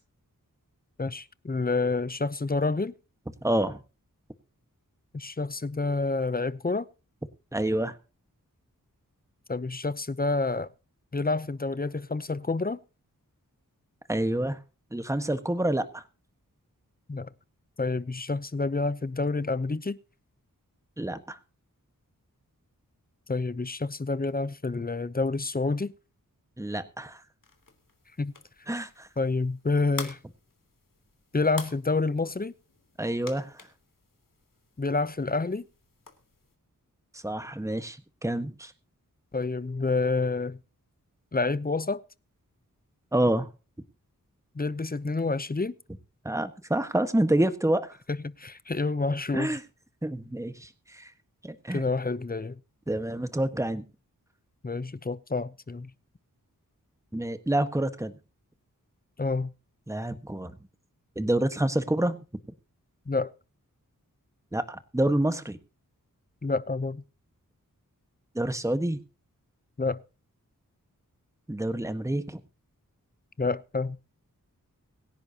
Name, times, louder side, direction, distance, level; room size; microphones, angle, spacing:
voice 1, 1.0-2.9 5.1-6.9 9.5-10.7 11.1-12.8 17.1-17.3 17.8-20.0 23.3-25.9 28.2-28.3 29.2-30.2 31.3-32.5 34.8-35.6 39.3-40.6 41.3-42.0 44.5-45.7 48.1-49.5 51.7-52.6 54.6-55.9 59.2-59.5 63.1-63.3 66.4-67.0 69.8-70.0 73.4-74.0, left 3 dB, 25° left, 0.7 m, -28 dB
voice 2, 3.4-3.8 7.5-8.0 14.1-14.6 14.9-16.0 21.0-21.4 26.6-27.2 28.7-29.1 33.0-33.6 37.1-38.7 43.1-43.5 46.2-48.0 49.3-49.6 50.0-51.1 51.4-51.8 52.9-53.8 57.1-58.1 59.9-60.6 61.1-62.2 64.5-65.6 68.3-69.0 71.5-72.4, right 1 dB, 10° right, 1.4 m, -28 dB
sound 1, 27.4-36.6, left 4 dB, 70° left, 3.1 m, -47 dB
24.0 x 10.5 x 2.9 m
wide cardioid pair, 80°, 34 cm